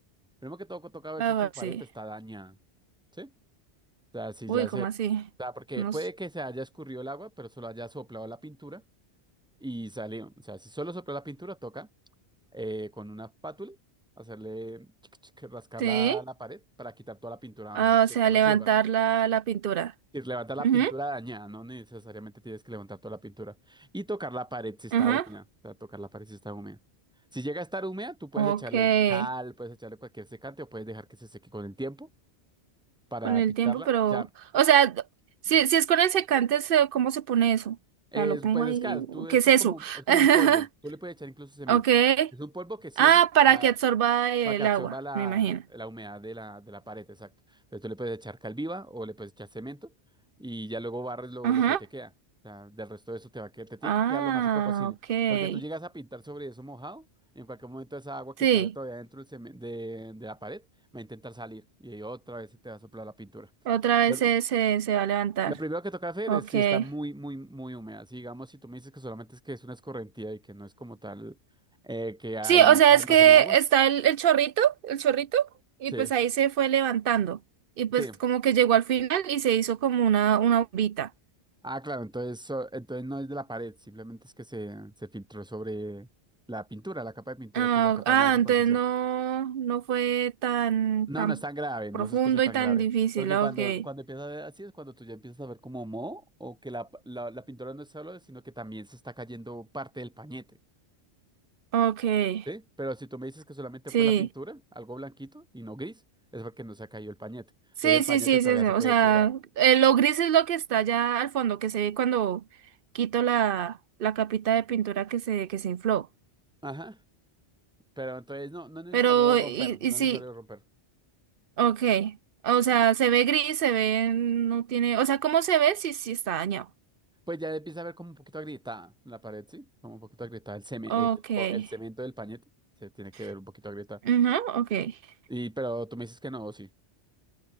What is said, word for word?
Primero que todo, toca ver si tu Ah, pared sí. está dañada, ¿sí? O sea, si Uy, ya ¿cómo se... así? O sea, porque No s- puede que se haya escurrido el agua, pero solo haya soplado la pintura y salió. O sea, si solo sopló la pintura, toca eh, con una espátula hacerle chic, chic, rascar la, Sí. la pared para quitar toda la pintura Ah, o que ya sea, no sirva. levantar la, la pintura. Y levantar la Ujú, pintura dañada, no necesariamente tienes que levantar toda la pintura. Y tocar la pared si está ajá. húmeda. O sea, tocar la pared si está húmeda. Si llega a estar húmeda, tú puedes Ok. echarle cal, puedes echarle cualquier secante o puedes dejar que se seque con el tiempo Con para el tiempo, pintarla. O pero... sea, O sea, si, si es con el secante, se- ¿cómo se pone eso? O sea, lo es, pongo pues es ahí. que tú, ¿Qué es es es eso? como, es como un polvo. Tú le puedes echar incluso Ok. cemento. Es un polvo que sirve Ah, para que para, absorba para que el absorba agua, me la, imagino. la humedad de la, de la pared, exacto. Entonces tú le puedes echar cal viva o le puedes echar cemento y ya luego barres lo, lo que te Ajá. queda. O sea, del resto de eso te va a quedar, te tiene que quedar lo más seco Ah, posible. ok. Porque tú llegas a pintar sobre eso mojado y en cualquier momento esa agua que está Sí. todavía dentro del cemen- de, de la pared va a intentar salir y ahí otra vez se te va a soplar la pintura. Otra vez Lo, se, se, se va a lo levantar. primero que toca hacer es Ok. si está muy, muy, muy húmeda. Si digamos, si tú me dices que solamente es que es una escorrentía y que no es como tal eh, que Sí, o ahí sea, se es almacene que agua. está el, el chorrito, el chorrito, y pues Sí, ahí se fue levantando. Y sí. pues como que llegó al final y se hizo como una, una bombita. Ah, claro, entonces, so- entonces no es de la pared, simplemente es que se, se filtró sobre la pintura, la capa de pintura, que es la Ah, capa más ah, entonces superficial. no, no fue tan, No, no es tan tan grave, no se escucha profundo y tan tan grave. difícil, Porque ok. cuando, cuando empieza a ver así es cuando tú ya empiezas a ver como moho o que la, la, la pintura no es solo, sino que también se está cayendo parte del pañete. Ok, ¿Sí? Pero si tú me dices que solamente fue la sí. pintura, algo blanquito y no gris, es porque no se ha caído el pañete. Entonces Sí, el sí, pañete sí, sí, todavía sí. se O puede sea, curar. eh, lo gris es lo que está ya al fondo, que se ve cuando quito la, la capita de pintura que se, que se infló. Ajá. Pero entonces no, no es necesario Pero, y, romper, y no es sí, necesario romper. ok. O sea, se ve gris, se ve, no tiene, o sea, ¿cómo se ve? Sí, sí está dañado. Pues ya empieza a ver como un poquito agrietada la pared, ¿sí? Como un poquito agrietada el, ceme- el, Ok. el cemento del pañete. Se tiene que ver un poquito agrietada. Ajá, ok. Y, pero tú me dices que no, ¿o sí?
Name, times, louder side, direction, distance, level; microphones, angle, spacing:
voice 1, 0.4-2.6 3.2-3.3 4.1-4.9 5.4-8.8 9.6-11.9 12.5-13.8 14.2-14.9 15.4-17.9 18.3-18.7 20.1-26.8 27.3-32.1 33.1-34.3 38.1-39.8 40.1-41.8 42.3-43.1 43.4-43.7 44.4-47.3 47.7-49.9 50.4-52.1 52.4-55.0 55.3-57.0 57.3-60.7 60.9-63.5 64.1-64.3 65.5-71.4 71.8-73.6 75.9-76.1 78.0-78.2 81.6-86.1 86.5-88.8 91.1-92.8 93.2-100.4 102.5-106.0 106.3-107.5 107.8-109.3 116.6-117.0 118.0-120.6 127.3-132.4 132.8-134.0 135.3-136.7, right 1 dB, 5° right, 0.8 m, -38 dB
voice 2, 1.2-1.8 4.5-5.2 5.8-6.0 15.8-16.2 17.7-19.9 20.6-20.9 24.9-25.2 28.4-29.3 33.2-34.2 34.5-35.0 35.5-37.8 38.2-40.6 41.7-42.3 43.0-45.6 51.4-51.8 53.8-55.6 58.4-58.7 63.7-65.5 66.3-66.8 72.5-75.5 75.8-77.4 77.8-81.1 87.5-91.4 91.9-93.8 101.7-102.5 103.9-104.3 107.8-112.4 112.9-116.1 118.9-120.2 121.6-122.2 122.4-126.7 130.9-131.7 134.0-134.9, right 9 dB, 55° right, 0.9 m, -23 dB
omnidirectional pair, 1.1 m